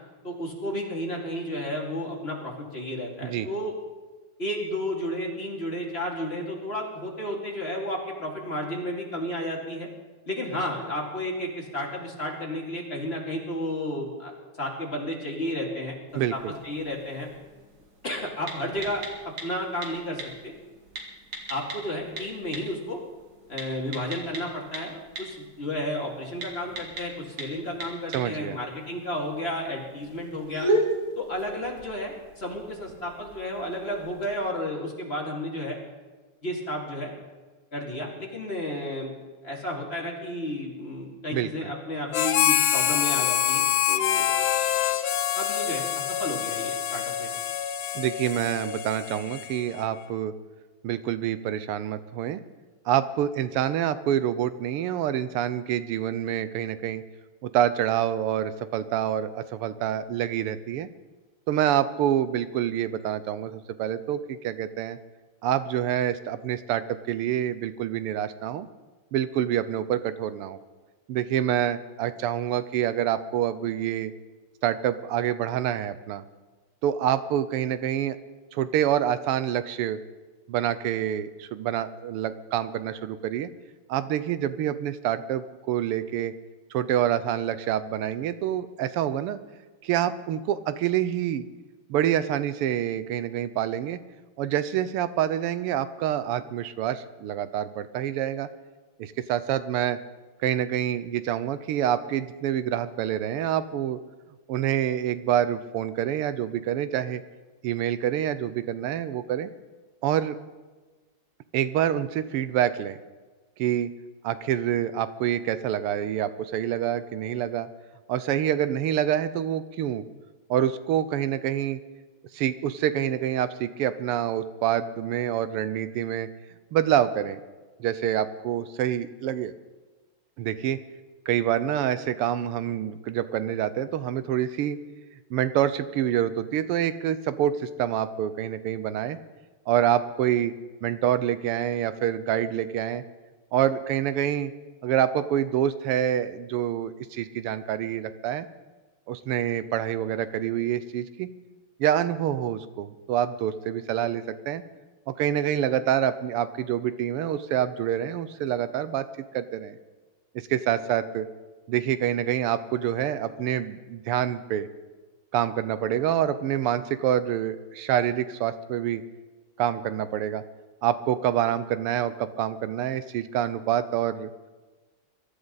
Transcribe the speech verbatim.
तो उसको भी कहीं न कहीं जो है वो अपना प्रॉफ़िट चाहिए रहता है। जी। तो एक दो जुड़े, तीन जुड़े, चार जुड़े तो थोड़ा होते-होते जो है वो आपके प्रॉफ़िट मार्जिन में भी कमी आ जाती है। लेकिन हाँ, आपको एक एक स्टार्टअप स्टार्ट करने के लिए कहीं न कहीं तो अ, साथ में बंदे चाहिए ही रहते हैं, बिल्कुल। संस्थापक चाहिए रहते हैं। आप हर जगह अपना काम नहीं कर सकते। आपको जो है टीम में ही उसको अ, विभाजन करना पड़ता है। कुछ जो है ऑपरेशन का काम करते हैं, कुछ सेलिंग का काम करते समझ हैं, गया। मार्केटिंग का हो गया, एडवर्टाइज़मेंट हो गया। तो अलग-अलग जो है समूह के संस्थापक जो है वो अलग-अलग हो गए और उसके बाद हमने जो है ये स्टाफ जो है कर दिया। लेकिन अ, ऐसा होता है ना कि उम, कई चीज़ें बिल्कुल। अपने आप ही प्रॉब्लम में आ जाती हैं। तो अब ये जो है असफल हो गया ये स्टार्टअप मेरा। देखिए, मैं बताना चाहूँगा कि आप बिल्कुल भी परेशान मत होएँ। आप इंसान हैं, आप कोई रोबोट नहीं हैं और इंसान के जीवन में कहीं न कहीं उतार-चढ़ाव और सफलता और असफलता लगी रहती है। तो मैं आपको बिल्कुल ये बताना चाहूँगा सबसे पहले तो कि क्या कहते हैं, आप जो है स्ट अपने स्टार्टअप के लिए बिल्कुल भी निराश ना हों, बिल्कुल भी अपने ऊपर कठोर ना हों। देखिए, मैं अ, चाहूँगा कि अगर आपको अब ये स्टार्टअप आगे बढ़ाना है अपना, तो आप कहीं न कहीं छोटे और आसान लक्ष्य बना के शु बना लग काम करना शुरू करिए। आप देखिए, जब भी अपने स्टार्टअप को लेके छोटे और आसान लक्ष्य आप बनाएँगे, तो ऐसा होगा ना कि आप उनको अकेले ही बड़ी आसानी से कहीं न कहीं पा लेंगे और जैसे-जैसे आप पाते जाएँगे, आपका आत्मविश्वास लगातार बढ़ता ही जाएगा। इसके साथ-साथ मैं कहीं न कहीं ये चाहूँगा कि आपके जितने भी ग्राहक पहले रहे हैं, आप उन्हें एक बार फ़ोन करें या जो भी करें, चाहे ईमेल करें या जो भी करना है वो करें और एक बार उनसे फीडबैक लें कि आखिर आपको ये कैसा लगा? ये आपको सही लगा कि नहीं लगा? और सही अगर नहीं लगा है तो वो क्यों? और उसको कहीं न कहीं सीख उससे कहीं न कहीं आप सीख के अपना उत्पाद में और रणनीति में बदलाव करें, जैसे आपको सही लगे। देखिए, कई बार ना ऐसे काम हम जब करने जाते हैं तो हमें थोड़ी-सी मेंटोरशिप की भी ज़रूरत होती है, तो एक सपोर्ट सिस्टम आप कहीं न कहीं बनाएँ और आप कोई मेंटोर लेके आएँ या फिर गाइड लेके आएँ और कहीं न कहीं अगर आपका कोई दोस्त है जो इस चीज़ की जानकारी रखता है, उसने पढ़ाई वगैरह करी हुई है इस चीज़ की या अनुभव हो उसको, तो आप दोस्त से भी सलाह ले सकते हैं और कहीं न कहीं लगातार अपनी आपकी जो भी टीम है उससे आप जुड़े रहें, उससे लगातार बातचीत करते रहें। इसके साथ-साथ देखिए, कहीं न कहीं आपको जो है अपने ध्यान पे काम करना पड़ेगा और अपने मानसिक और शारीरिक स्वास्थ्य पे भी काम करना पड़ेगा। आपको कब आराम करना है और कब काम करना है, इस चीज़ का अनुपात और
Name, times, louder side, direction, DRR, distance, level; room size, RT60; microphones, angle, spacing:
voice 1, 0.2-3.7 4.4-9.9 10.3-14.3 14.6-17.3 18.0-20.5 21.5-23.0 23.5-30.7 31.2-35.8 36.4-37.2 37.7-39.1 39.4-44.3 45.4-47.3, left 1 dB, 30° left, -1 dB, 2.7 m, -32 dB
sound 1, 16.1-34.4, right 1 dB, 65° right, 3.1 m, -37 dB
voice 2, 16.1-16.5 28.1-28.6 41.3-41.7 47.9-50.3 50.8-52.4 52.9-57.0 57.4-60.9 61.5-65.0 65.4-68.7 69.1-70.6 71.1-74.1 74.6-76.2 76.8-78.2 78.5-80.0 80.5-83.5 83.9-86.3 86.7-89.4 89.8-91.4 91.9-94.0 94.4-98.5 99.0-100.0 100.4-104.0 104.5-107.2 107.6-109.5 110.0-110.4 111.5-113.0 113.6-113.9 114.2-117.7 118.1-120.0 120.5-121.8 122.3-126.3 126.7-127.4 127.8-129.5 130.4-130.8 131.3-134.8 135.3-139.2 139.7-140.5 140.8-143.0 143.5-144.5 144.8-148.5 149.1-151.3 151.8-154.6 155.1-159.1 159.3-159.8 160.3-161.3 161.7-164.7 165.3-169.0 169.6-170.4 170.8-174.3, right 11 dB, 90° right, 13 dB, 1.7 m, -26 dB
Harmonica, 42.1-49.9, left 10 dB, 75° left, 0.8 m, -26 dB
22.5 x 13.0 x 4.0 m, 1.3 s
omnidirectional pair, 2.4 m